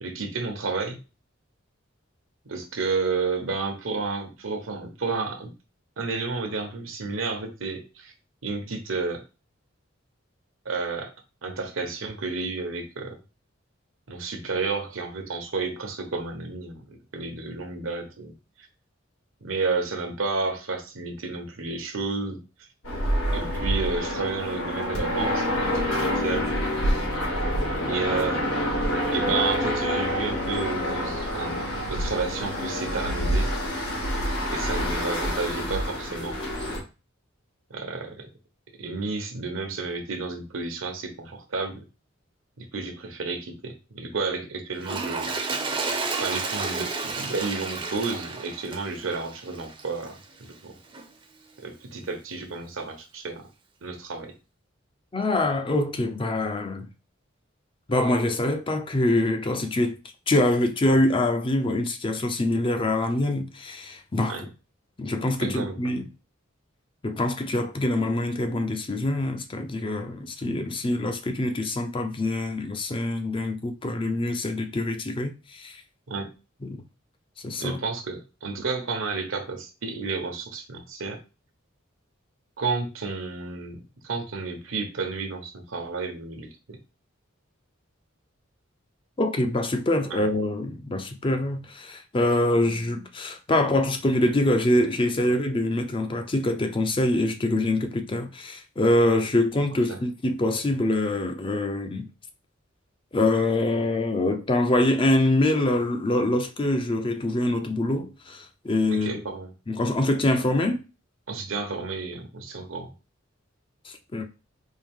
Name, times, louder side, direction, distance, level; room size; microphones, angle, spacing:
voice 1, 0.0-1.0 2.4-5.5 6.0-8.1 8.4-9.2 10.6-11.1 11.4-13.2 14.1-18.3 19.4-22.4 23.3-26.5 27.9-28.4 29.1-31.6 31.9-33.5 34.5-36.4 37.7-38.3 38.8-41.8 42.6-45.3 46.2-50.2 50.6-50.8 51.6-53.5 53.8-54.3 64.3-64.5 65.4-65.8 76.1-76.3 77.6-81.2 82.6-86.8 90.1-90.2 95.2-95.4 99.9-100.0 108.9-109.5 111.3-112.9, right 4 dB, 80° right, 0.9 m, -31 dB
airplane above, 22.8-36.8, equal, 80° left, 1.8 m, -27 dB
Toilet flush, 44.8-50.2 50.9-51.0, right 4 dB, 25° right, 0.6 m, -31 dB
voice 2, 55.1-56.9 57.9-60.0 60.3-64.5 65.0-66.0 67.0-75.8 76.6-76.8 77.4-77.8 89.2-102.1 103.1-109.1 109.7-110.8 113.9-114.2, left 1 dB, 25° left, 0.5 m, -25 dB
3.6 x 2.5 x 3.5 m
head